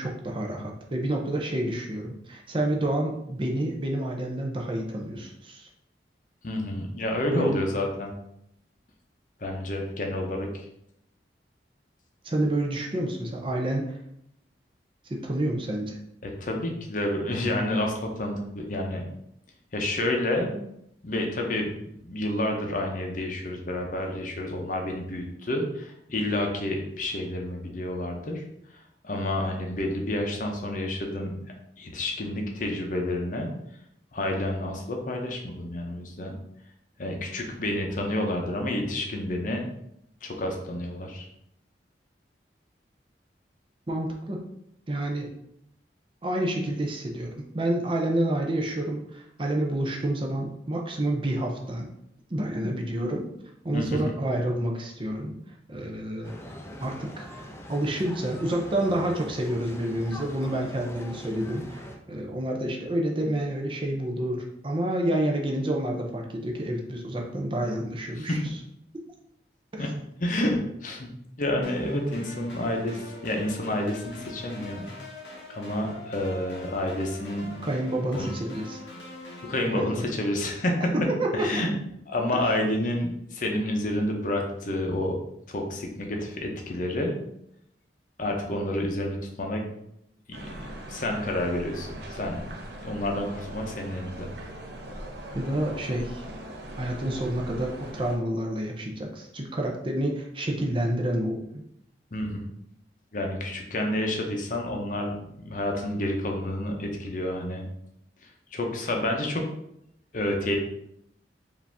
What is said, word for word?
çok daha rahat ve bir noktada şey düşünüyorum. Sen ve Doğan beni benim ailemden daha iyi tanıyorsunuz. Hı hı. Ya öyle Ve oluyor zaten bence genel olarak. sen de böyle düşünüyor musun? Mesela ailen seni tanıyor mu sence? E tabii ki de yani asla tanıdık yani ya şöyle ve tabii yıllardır aynı evde yaşıyoruz, beraber yaşıyoruz. Onlar beni büyüttü. İlla ki bir şeylerimi biliyorlardır. Ama hani belli bir yaştan sonra yaşadığım yetişkinlik tecrübelerini ailemle asla paylaşmadım yani o yüzden e, küçük beni tanıyorlardır ama yetişkin beni çok az tanıyorlar. Mantıklı. Yani aynı şekilde hissediyorum. Ben ailemden ayrı yaşıyorum. Ailemle buluştuğum zaman maksimum bir hafta dayanabiliyorum. Ondan sonra ayrılmak istiyorum. Ee, Artık alışınca uzaktan daha çok seviyoruz birbirimizi. Bunu ben kendilerine söyledim. Ee, onlar da işte öyle deme, öyle şey bulur. Ama yan yana gelince onlar da fark ediyor ki evet biz uzaktan daha iyi anlaşıyormuşuz. Yani evet insanın ailesi, yani insan ailesini seçemiyor ama e, ailesinin Kayınbabanı seçebilirsin. bu kayınbalığını seçebilirsin. Ama ailenin senin üzerinde bıraktığı o toksik negatif etkileri artık onları üzerine tutmana sen karar veriyorsun. Sen onlardan kurtulmak senin elinde. Ya da şey hayatın sonuna kadar o travmalarla yaşayacaksın. Çünkü karakterini şekillendiren o. Hı hı. Yani küçükken ne yaşadıysan onlar hayatının geri kalanını etkiliyor hani. Çok bence çok e, te-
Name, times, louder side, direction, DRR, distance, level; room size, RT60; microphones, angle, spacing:
voice 1, 0.0-5.7 7.3-7.6 12.2-14.0 15.1-16.0 43.9-44.4 44.9-45.3 46.2-51.9 52.3-53.2 53.6-55.3 55.7-56.3 56.8-61.8 62.1-68.4 69.8-69.9 77.6-78.8 79.7-80.1 80.9-81.7 95.3-96.2 96.8-101.4, right 1 dB, 30° right, 1 dB, 0.6 m, -29 dB
voice 2, 6.4-8.1 9.4-10.5 16.2-19.1 19.7-20.6 21.0-28.4 29.0-33.5 34.1-36.3 37.0-39.6 40.2-41.2 53.7-54.2 68.2-68.4 69.8-69.9 70.2-71.1 71.4-74.9 75.5-77.5 78.1-78.3 79.5-80.7 81.3-81.7 82.1-85.2 85.5-87.2 88.2-89.6 90.3-92.5 92.8-94.3 102.1-102.5 103.1-107.6 108.5-109.4 110.1-110.6, left 1 dB, 45° left, 2 dB, 0.8 m, -29 dB
sound 1, 56.2-62.0, equal, 15° left, 0.5 m, -42 dB
sound 2, 71.6-79.6, left 2 dB, 90° left, 1.1 m, -43 dB
sound 3, 90.3-98.2, right 1 dB, 70° right, 0.8 m, -40 dB
5.0 x 2.7 x 3.4 m, 0.77 s
head